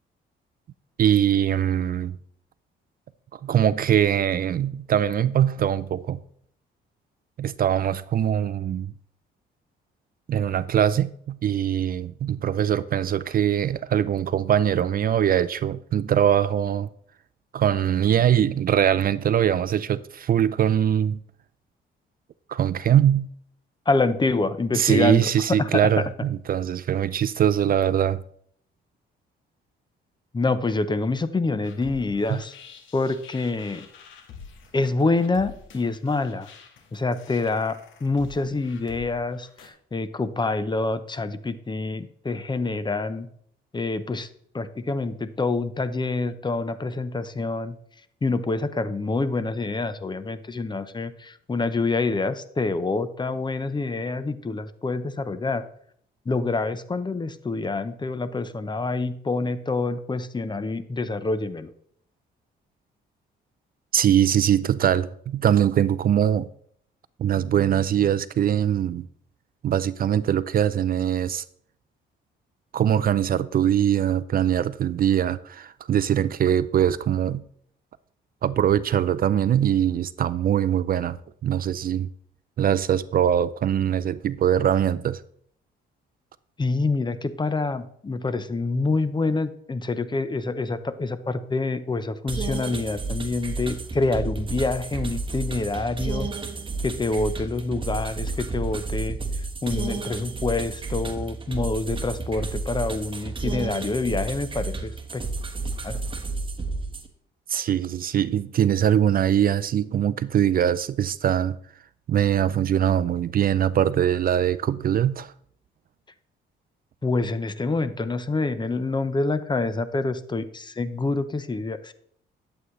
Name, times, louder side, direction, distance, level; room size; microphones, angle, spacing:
voice 1, 1.0-2.2 3.3-6.2 7.4-8.9 10.3-16.9 17.5-21.2 22.5-23.3 24.7-28.2 32.3-32.4 63.9-66.5 67.2-69.1 69.6-71.4 72.7-77.4 78.4-81.2 81.4-82.1 82.6-85.2 107.5-111.6 112.1-115.3, right 10 dB, 45° right, 0.4 m, -22 dB
voice 2, 23.9-26.0 30.3-32.5 32.9-33.9 34.7-36.5 36.9-43.3 43.7-44.3 44.5-47.8 48.2-55.7 56.3-61.7 86.6-96.3 96.8-105.2 105.8-106.0 117.0-121.9, left 3 dB, 20° left, 0.7 m, -26 dB
sound 1, 31.6-39.7, left 6 dB, 80° left, 1.7 m, -47 dB
sound 2, 92.3-107.1, right 3 dB, 25° right, 1.3 m, -31 dB
11.0 x 7.9 x 3.2 m
cardioid pair, 90°, 20 cm